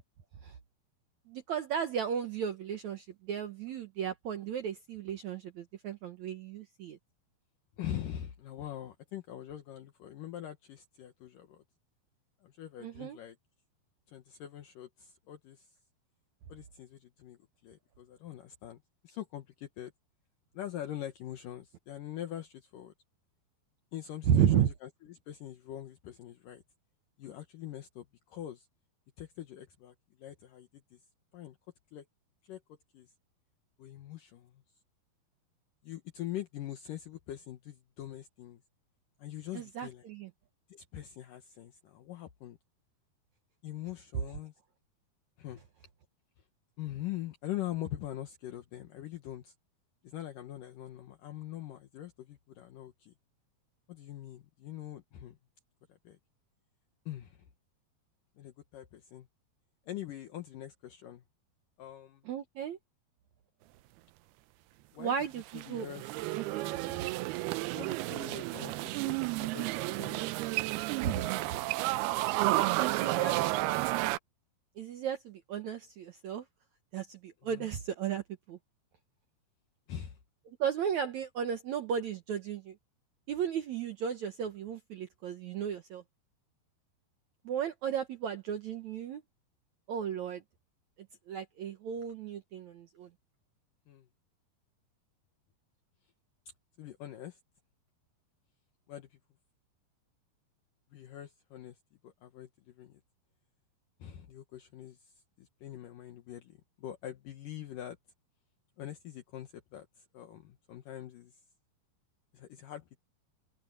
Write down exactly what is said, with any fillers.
because that's their own view of relationship. Their view, their point, the way they see relationship is different from the way you see it. Now, wow, I think I was just gonna look for. Remember that chase tea I told you about? I'm sure if I drink Mm-hmm. like twenty-seven shots, all this, all these things which you do me go clear because I don't understand. It's so complicated. That's why I don't like emotions. They are never straightforward. In some situations, you can say this person is wrong, this person is right. You actually messed up because you texted your ex back, you lied to her, you did this. Fine, cut clear, clear cut case. But emotions, you it will make the most sensible person do the dumbest things, and you just be there like, Exactly. this person has sense now. What happened? Emotions. Hmm. hmm I don't know how more people are not scared of them. I really don't. It's not like I'm not that it's not normal. I'm normal. It's the rest of people that are not okay. What do you mean? Do you know? God, I beg. Mm. You're a good type person. Anyway, on to the next question. Um, Okay. why do Why do people people? mirror It's easier to be honest to yourself than to be Mhm. honest to other people. Because when you're being honest, nobody is judging you. Even if you judge yourself, you won't feel it because you know yourself. But when other people are judging you, oh Lord, it's like a whole new thing on its own. Hmm. To be honest, why do people rehearse honesty but avoid delivering it? The whole question is is playing in my mind weirdly. But I believe that honesty is a concept that um sometimes is it's a, it's a hard pill,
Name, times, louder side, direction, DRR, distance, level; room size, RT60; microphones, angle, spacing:
voice 1, 1.3-7.0 12.8-13.2 24.3-24.7 39.5-40.3 62.3-62.8 65.0-65.9 66.4-66.6 66.9-67.0 71.0-71.4 72.5-73.8 74.8-76.5 76.9-78.2 78.5-78.6 80.6-82.8 83.3-86.0 87.5-89.2 89.9-90.4 91.3-93.1, right 8 dB, 65° right, 1.9 m, -34 dB
voice 2, 7.8-11.6 12.4-13.4 14.1-15.7 16.5-19.9 20.5-22.9 23.9-26.6 27.2-28.7 29.2-31.0 31.3-31.6 31.9-32.0 32.4-32.6 32.9-33.1 33.8-34.6 35.8-38.6 39.2-40.1 40.7-42.6 43.6-44.5 45.4-45.6 46.8-49.5 50.0-53.1 53.9-55.4 55.9-56.2 57.1-57.5 58.4-59.3 59.9-61.2 61.8-62.2 64.9-65.2 65.5-66.1 66.8-67.0 67.3-67.4 67.7-70.2 73.1-73.4 77.4-77.7 79.9-80.2 93.9-94.1 96.8-97.4 98.9-99.2 100.9-101.8 102.0-103.0 104.0-108.0 108.8-111.4 112.3-113.0, left 12 dB, 65° left, 2.6 m, -43 dB
sound 1, 65.2-74.2, right 18 dB, 85° right, 2.6 m, -31 dB
open air
omnidirectional pair, 4.6 m